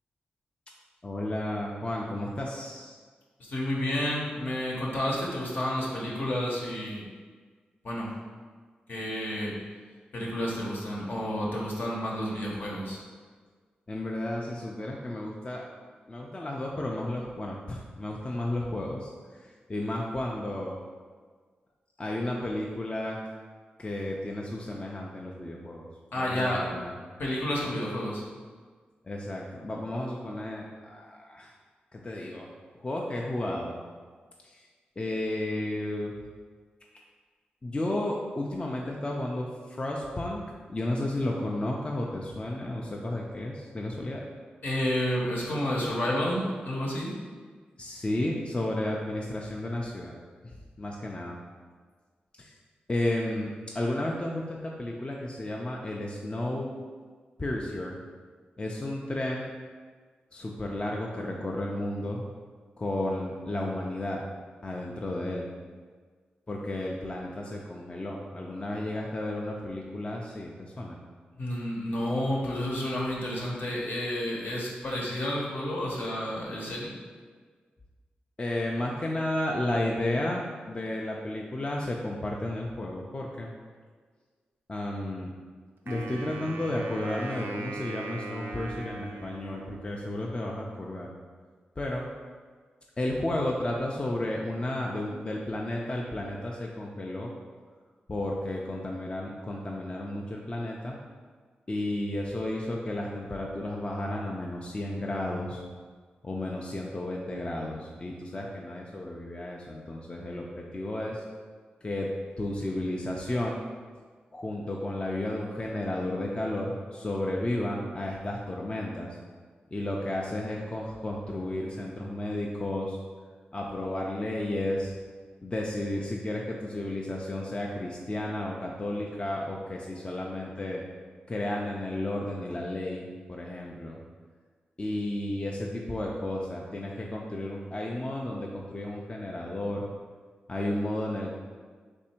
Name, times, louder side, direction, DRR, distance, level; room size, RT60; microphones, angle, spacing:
voice 1, 1.0-3.0 13.9-15.7 16.1-19.1 19.7-20.8 22.0-23.2 23.8-25.9 26.1-26.9 29.0-31.5 31.9-32.5 32.8-33.8 34.4-34.6 35.0-36.1 37.6-40.4 40.7-44.2 47.8-50.1 50.4-51.4 52.4-52.5 52.9-56.7 57.4-58.0 58.6-59.5 60.3-62.2 62.8-64.2 64.6-65.5 66.5-71.0 78.4-83.5 84.7-85.3 85.9-91.1 91.8-92.0 93.0-97.3 98.1-101.0 101.7-105.6 106.2-111.2 111.8-112.1 112.4-113.6 114.3-119.2 119.7-123.0 123.5-124.9 125.4-130.8 131.3-134.0 134.8-139.9 140.5-141.4, left 1 dB, 30° left, -2 dB, 0.5 m, -32 dB
voice 2, 3.4-7.0 7.8-8.1 8.9-9.5 10.1-13.0 26.1-26.7 27.2-28.2 44.6-47.1 71.4-77.0, left 1 dB, 65° left, -4 dB, 1.0 m, -30 dB
Wind instrument woodwind instrument, 85.9-90.1, right 3 dB, 85° right, 0.4 m, -39 dB
3.3 x 2.6 x 4.3 m, 1.6 s
cardioid pair, 55°, 3 cm